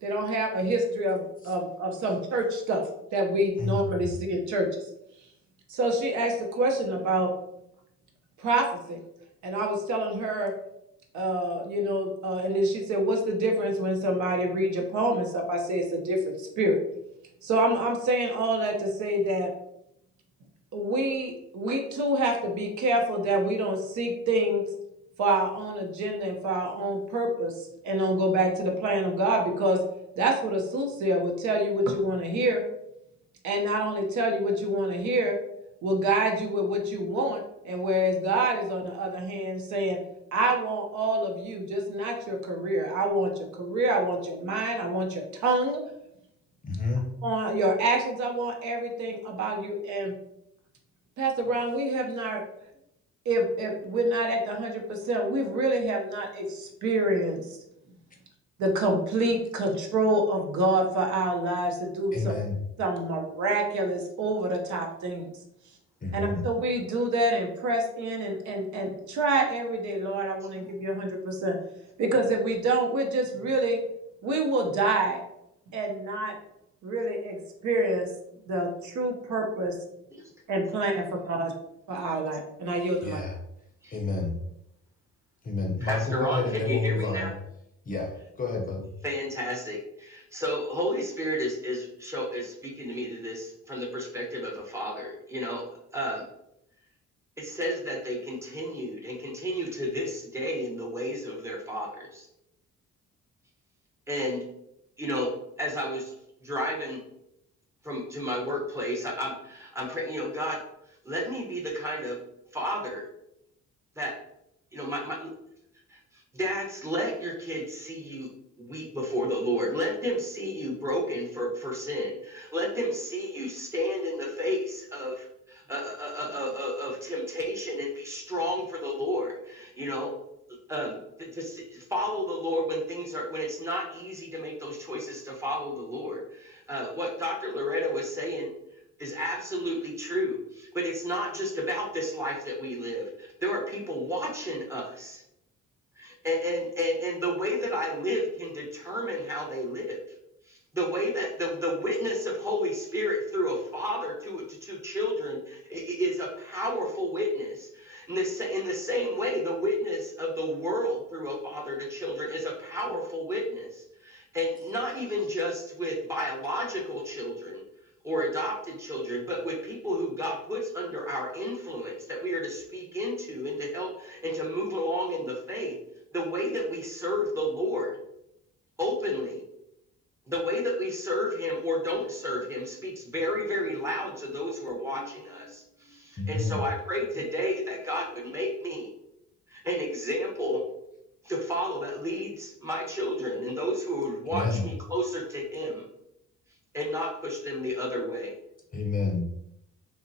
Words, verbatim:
They don't have a history of, of, of some church stuff that we normally see in churches. So she asked a question about prophecy, and I was telling her, uh, you know, uh, and then she said, what's the difference when somebody reads your poem and stuff? I say it's a different spirit. So I'm, I'm saying all that to say that we, we too have to be careful that we don't seek things for our own agenda and for our own purpose and don't go back to the plan of God, because that's what a soothsayer will tell you what you want to hear, and not only tell you what you want to hear, will guide you with what you want. And whereas God is on the other hand saying, I want all of you, just not your career. I want your career, I want your mind, I want your tongue, mm-hmm. on your actions, I want everything about you. And Pastor Brown, we have not, if, if we're not at the one hundred percent, we really have not experienced the complete control of God for our lives to do some, some miraculous, over-the-top things. Mm-hmm. And so we do that and press in and, and, and try every day, Lord, I want to give you one hundred percent. Because if we don't, we're just really, we will die and not really experience the true purpose and plan for God for our life. And I yield to yeah. my Amen. Amen. Pastor Ron, can you hear me now? Yeah, go ahead, bud. Fantastic. So Holy Spirit is is show is speaking to me to this from the perspective of a father. You know, uh, it says that they continued and continue to this day in the ways of their fathers. And you know, as I was driving from to my workplace, I, I'm I'm praying. You know, God, let me be the kind of father that you know my my. Dads, let your kids see you weep before the Lord. Let them see you broken for, for sin. Let them see you stand in the face of, uh, uh, uh, uh, of temptation and be strong for the Lord. You know, um, to, to follow the Lord when things are, when it's not easy to make those choices to follow the Lord. Uh, what Doctor Loretta was saying is absolutely true. But it's not just about this life that we live. There are people watching us. And, and, and, and the way that I live can determine how they live. The way that the, the witness of Holy Spirit through a father to, to two children is a powerful witness. In the, in the same way, the witness of the world through a father to children is a powerful witness. And not even just with biological children or adopted children, but with people who God puts under our influence that we are to speak into and to help and to move along in the faith. The way that we serve the Lord openly, the way that we serve him or don't serve him speaks very, very loud to those who are watching us. And so I pray today that God would make me an example to follow that leads my children and those who would watch Amen. Me closer to him and not push them the other way. Amen.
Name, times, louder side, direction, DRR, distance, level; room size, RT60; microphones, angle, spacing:
voice 1, 0.0-2.8 3.1-4.9 5.7-7.3 8.4-9.0 9.4-10.5 11.1-16.8 17.4-19.5 20.7-24.6 25.2-29.8 30.2-32.6 33.4-35.4 35.8-40.0 40.3-45.8 47.2-50.1 51.2-52.4 53.3-57.6 58.6-62.3 62.8-65.3 66.1-71.6 72.0-73.8 74.2-75.2 75.7-76.4 76.8-77.4 77.6-78.1 78.5-79.7 80.5-81.5 81.9-83.2, right 1 dB, 70° right, 2 dB, 0.7 m, -27 dB
voice 2, 3.6-4.1 44.4-44.5 46.6-47.1 62.1-62.6 66.0-66.4 83.0-83.4 83.9-84.4 85.4-87.3 87.9-88.1 88.4-88.9 186.2-186.6 194.3-194.6 198.7-199.3, left 3 dB, 30° left, 2 dB, 0.5 m, -29 dB
voice 3, 85.8-87.3 89.0-95.7 95.9-96.2 97.4-102.3 104.1-104.4 105.0-105.3 105.6-106.1 106.4-107.0 107.8-110.6 111.0-112.2 112.5-113.1 114.0-114.2 114.7-115.3 115.9-116.0 116.3-118.3 118.6-130.1 130.7-138.5 139.0-145.2 146.0-150.0 150.5-167.6 168.0-175.8 176.1-177.9 178.8-179.4 180.3-188.9 189.5-190.6 191.2-195.8 196.7-198.3, equal, 10° right, -1 dB, 0.8 m, -31 dB
3.5 x 2.1 x 2.6 m, 0.80 s
cardioid pair, 90°, 30 cm